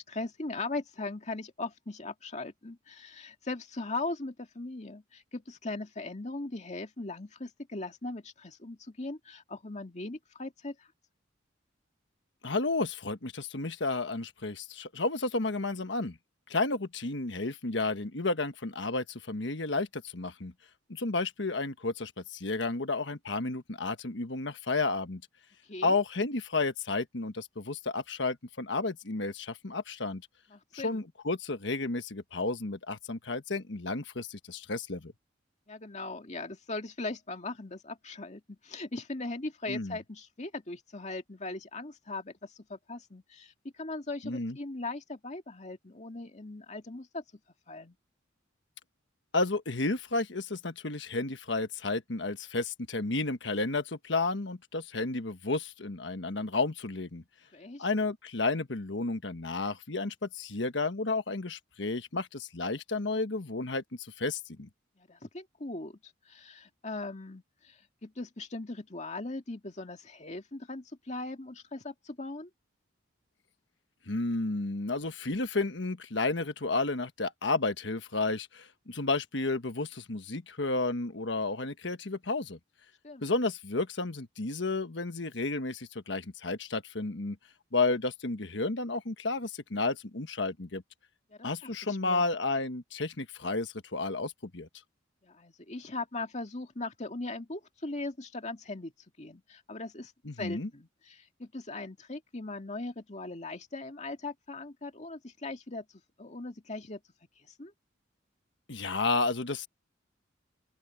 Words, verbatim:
stressigen Arbeitstagen kann ich oft nicht abschalten. Selbst zu Hause mit der Familie. Gibt es kleine Veränderungen, die helfen, langfristig gelassener mit Stress umzugehen, auch wenn man wenig Freizeit hat? Hallo, es freut mich, dass du mich da ansprichst. Sch schauen wir uns das doch mal gemeinsam an. Kleine Routinen helfen ja, den Übergang von Arbeit zu Familie leichter zu machen. Und zum Beispiel ein kurzer Spaziergang oder auch ein paar Minuten Atemübung nach Feierabend. Okay, Auch handyfreie Zeiten und das bewusste Abschalten von Arbeits-E-Mails schaffen Abstand. macht Sinn. Schon kurze, regelmäßige Pausen mit Achtsamkeit senken langfristig das Stresslevel. Ja, genau. Ja, das sollte ich vielleicht mal machen, das Abschalten. Ich finde handyfreie Hm. Zeiten schwer durchzuhalten, weil ich Angst habe, etwas zu verpassen. Wie kann man solche Mhm. Routinen leichter beibehalten, ohne in alte Muster zu verfallen? Also hilfreich ist es natürlich, handyfreie Zeiten als festen Termin im Kalender zu planen und das Handy bewusst in einen anderen Raum zu legen. Ach, echt? Eine kleine Belohnung danach, wie ein Spaziergang oder auch ein Gespräch, macht es leichter, neue Gewohnheiten zu festigen. Ja, das klingt gut. Ähm, Gibt es bestimmte Rituale, die besonders helfen, dran zu bleiben und Stress abzubauen? Hm, also viele finden kleine Rituale nach der Arbeit hilfreich, zum Beispiel bewusstes Musik hören oder auch eine kreative Pause. Stimmt. Besonders wirksam sind diese, wenn sie regelmäßig zur gleichen Zeit stattfinden, weil das dem Gehirn dann auch ein klares Signal zum Umschalten gibt. Ja, das Hast du dachte schon ich mir. mal ein technikfreies Ritual ausprobiert? Ja, also ich habe mal versucht, nach der Uni ein Buch zu lesen, statt ans Handy zu gehen. Aber das ist Mhm. selten. Gibt es einen Trick, wie man neue Rituale leichter im Alltag verankert, ohne sich gleich wieder zu, ohne sie gleich wieder zu vergessen? Ja, also das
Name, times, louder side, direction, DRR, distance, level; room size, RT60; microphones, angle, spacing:
voice 1, 0.0-10.9 25.6-26.0 30.5-31.1 35.7-47.2 47.7-48.0 57.5-57.9 65.0-66.0 66.3-72.5 83.0-83.4 91.3-92.3 95.2-98.9 99.2-100.1 100.4-105.9 106.2-107.0 107.4-107.7, left 2 dB, 40° left, 2.1 m, -39 dB
voice 2, 12.4-16.2 16.5-20.5 20.9-25.2 25.8-30.2 30.7-35.1 39.7-40.0 44.2-44.6 49.3-57.2 57.8-64.7 74.1-82.6 83.2-87.4 87.7-90.8 91.4-94.7 100.2-100.7 108.7-109.7, left 3 dB, 65° left, 1.4 m, -32 dB
open air
head